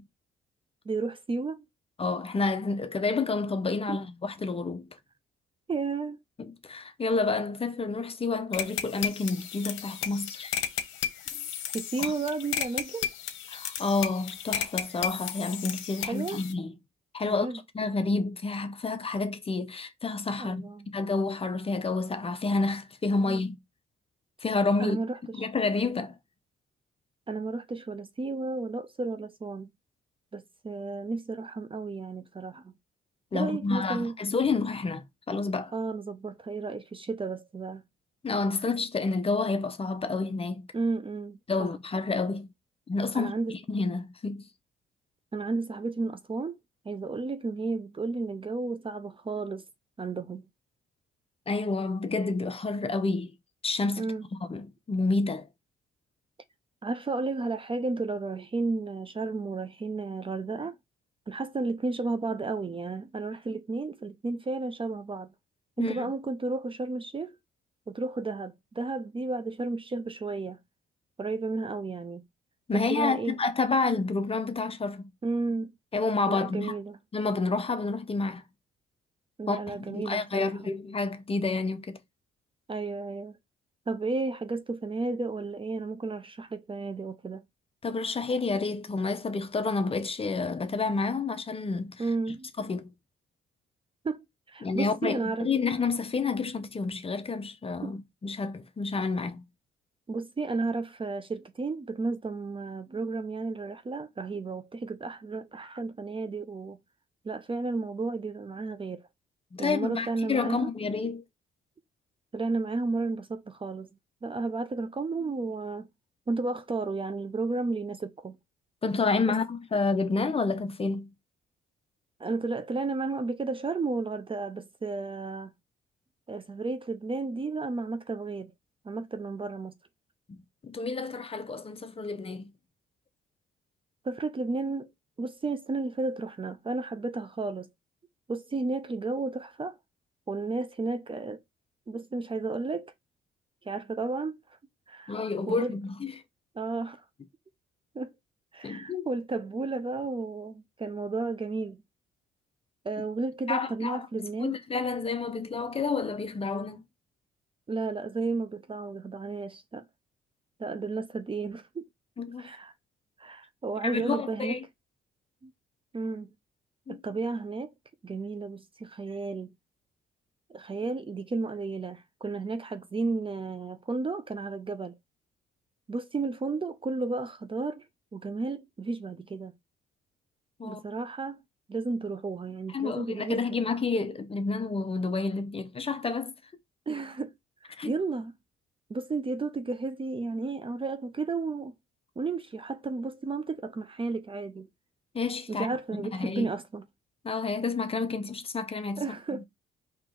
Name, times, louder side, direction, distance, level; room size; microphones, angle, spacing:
voice 1, 0.9-1.6 3.9-4.0 5.7-6.2 11.3-11.5 11.7-13.1 16.1-16.4 17.3-17.6 20.4-20.9 23.2-23.4 24.8-25.5 27.3-29.7 30.3-32.7 33.3-34.2 35.7-37.8 40.7-41.7 43.1-43.6 45.3-46.6 46.8-49.7 50.0-50.5 54.0-54.3 56.8-60.8 61.3-65.3 65.8-67.4 67.9-70.6 71.2-72.2 72.7-73.4 75.2-75.7 76.3-77.0 79.4-80.6 82.7-83.4 83.9-87.4 92.0-92.5 94.0-95.5 97.8-98.0 100.1-106.8 107.2-109.0 109.6-110.7 112.3-113.9 114.2-115.9 116.3-118.4 119.3-119.4 122.2-125.5 126.3-128.5 128.8-129.8 134.0-134.9 135.2-137.7 138.3-139.8 140.3-141.4 141.9-142.9 143.6-144.4 144.9-145.2 145.5-145.7 146.5-147.0 147.9-148.1 148.5-151.8 152.8-154.6 157.7-159.8 160.6-161.9 162.4-162.7 163.2-164.6 165.4-165.5 165.9-166.3 166.9-167.7 168.0-169.5 170.5-174.9 175.9-177.9 178.1-179.5 180.6-181.4 181.7-183.7 186.9-187.3 187.6-188.3 188.9-191.7 192.2-194.7 195.5-196.8 199.0-199.4, right 3 dB, 25° right, 0.6 m, -33 dB
voice 2, 2.0-4.9 6.4-10.5 12.0-12.1 13.5-16.7 17.1-17.5 17.7-23.6 24.4-25.0 25.3-26.1 33.3-35.7 38.2-40.6 41.5-42.5 42.9-44.5 51.5-53.3 53.6-55.5 65.8-66.1 72.7-75.1 75.9-76.7 77.1-78.4 79.5-82.0 87.8-92.0 92.6-92.9 94.6-99.4 109.5-111.2 118.8-121.1 130.3-132.5 145.1-146.1 148.6-149.1 153.5-154.1 154.4-156.8 162.2-162.5 163.8-164.6 166.9-167.0 180.6-180.8 182.7-186.3 187.8-187.9 195.1-196.5 197.2-199.0 199.3-199.4, left 3 dB, 30° left, 0.8 m, -29 dB
sound 1, 8.5-16.5, left 10 dB, 80° left, 0.9 m, -34 dB
4.5 x 3.0 x 3.8 m
cardioid pair, 90°, 20 cm